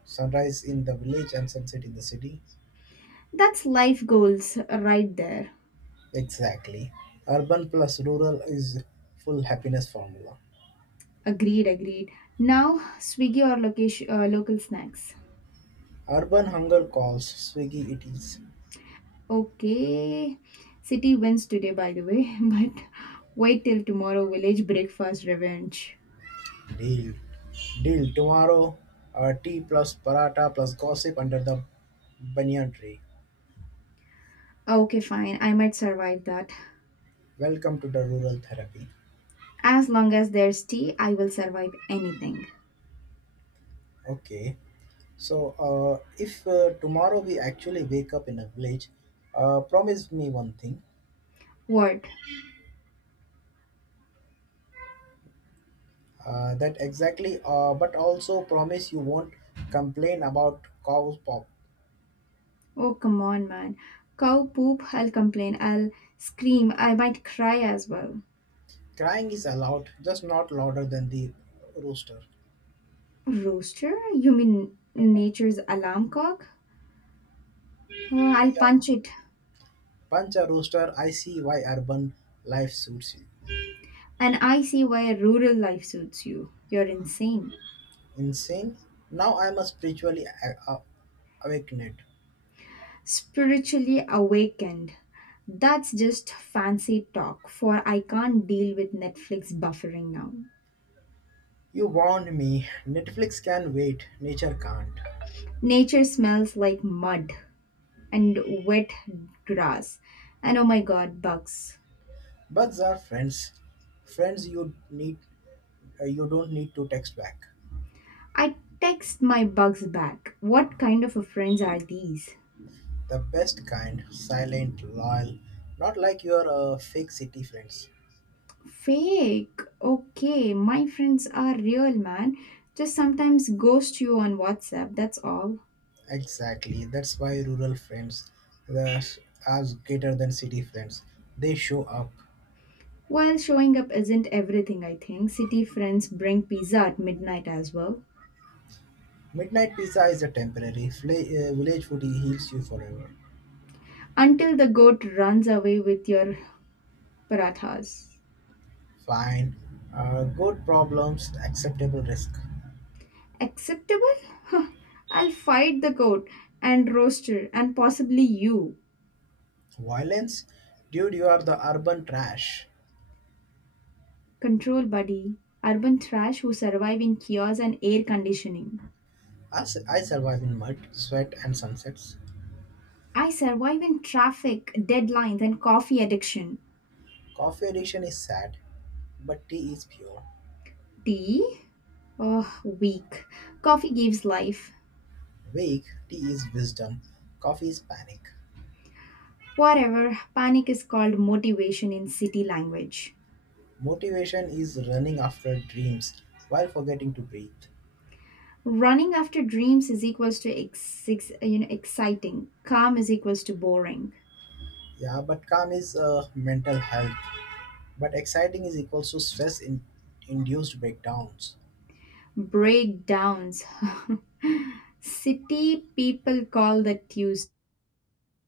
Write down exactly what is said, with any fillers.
Sunrise in the village and sunset in the city. That's life goals right there. Exactly. Urban plus rural is full happiness formula. Agreed, agreed. Now, Swiggy or location, uh, local snacks. Urban hunger calls, Swiggy it is. Okay, city wins today, by the way, but wait till tomorrow. Village breakfast revenge. Deal. Deal. Tomorrow, uh, tea plus paratha plus gossip under the banyan tree. Okay, fine. I might survive that. Welcome to the rural therapy. As long as there's tea, I will survive anything. Okay. So, uh, if uh, tomorrow we actually wake up in a village, uh, promise me one thing. What? Uh, that exactly, uh, but also promise you won't complain about cows pop. Oh, come on, man. Cow poop, I'll complain. I'll scream. I might cry as well. Crying is allowed, just not louder than the rooster. Rooster? You mean nature's alarm clock? Oh, I'll Yeah, punch it. punch a rooster. I see why urban life suits you. And I see why rural life suits you. You're insane. Insane. Now I am a spiritually a- a- awakened. Spiritually awakened. That's just fancy talk, for I can't deal with Netflix buffering now. You warned me. Netflix can wait. Nature can't. Nature smells like mud and wet grass. And oh my god, bugs. Bugs are friends. Friends you need. Uh, you don't need to text back. I text my bugs back. What kind of a friends are these? The best kind, silent, loyal, not like your uh, fake city friends. Fake. Okay, my friends are real, man. Just sometimes ghost you on WhatsApp, that's all. Exactly. That's why rural friends are as greater than city friends. They show up. While showing up isn't everything, I think. City friends bring pizza at midnight as well. Midnight pizza is a temporary. Fla- uh, village food heals you forever. Until the goat runs away with your parathas. Fine. Uh, good problems, acceptable risk. Acceptable? Huh, I'll fight the goat and roaster and possibly you. Violence? Dude, you are the urban trash. Control buddy. Urban trash who survive in chaos and air conditioning. I, s- I survive in mud, sweat, and sunsets. I survive in traffic, deadlines, and coffee addiction. Coffee addiction is sad, but tea is pure. Tea? Oh, weak. Coffee gives life. Weak, tea is wisdom. Coffee is panic. Whatever, panic is called motivation in city language. Motivation is running after dreams while forgetting to breathe. Running after dreams is equals to ex- ex- you know, exciting. Calm is equals to boring. Yeah, but calm is uh, mental health. But exciting is equals to stress in induced breakdowns. Breakdowns. City people call that Tuesday.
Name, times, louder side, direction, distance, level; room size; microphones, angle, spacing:
voice 1, 0.1-2.4 6.1-8.8 9.3-10.3 16.1-18.5 26.2-27.2 27.5-28.8 29.1-31.6 32.2-33.0 37.4-38.9 39.4-39.5 41.7-42.2 44.0-44.5 45.2-48.8 49.3-50.8 52.3-52.5 54.7-55.0 56.2-59.3 59.6-60.6 60.8-61.4 69.0-71.3 71.6-72.2 77.9-78.7 80.1-82.1 82.4-83.1 83.5-83.9 84.2-84.4 87.6-87.8 88.2-88.8 89.1-90.8 91.4-91.9 101.7-105.5 112.5-113.5 114.2-115.2 116.0-117.3 117.7-117.8 121.5-121.8 122.6-122.7 123.1-125.4 125.8-127.9 136.1-138.2 138.7-141.0 141.4-142.1 145.4-145.5 148.4-148.5 149.3-153.1 153.9-154.0 159.1-162.7 165.1-165.3 169.8-170.4 170.9-172.6 179.5-182.6 187.4-188.5 189.2-190.3 193.4-193.6 195.5-195.8 196.1-197.0 197.4-198.0 199.4-199.5 203.8-206.1 206.5-207.5 214.4-219.8 220.3-221.5, right 4 dB, 50° right, 0.4 m, -27 dB
voice 2, 3.4-5.5 11.3-12.0 12.4-14.9 18.9-19.0 19.3-20.4 20.9-25.9 34.7-36.7 39.6-42.4 51.7-52.1 62.8-65.9 66.4-68.2 73.3-74.7 74.9-76.4 78.1-79.2 83.9-86.5 86.7-87.5 92.7-94.9 95.5-97.3 97.6-100.5 105.3-107.4 108.1-109.8 110.4-111.4 118.3-118.5 118.8-120.2 120.4-122.2 128.8-129.4 129.8-135.6 143.1-148.0 153.9-156.5 157.3-157.8 163.4-164.7 165.1-168.7 174.4-175.3 175.6-178.7 183.1-186.6 191.1-191.6 192.2-194.7 199.6-203.1 208.7-210.7 211.1-214.1 222.4-224.2 224.4-227.4, equal, 40° left, 0.8 m, -23 dB
2.3 x 2.2 x 2.4 m
head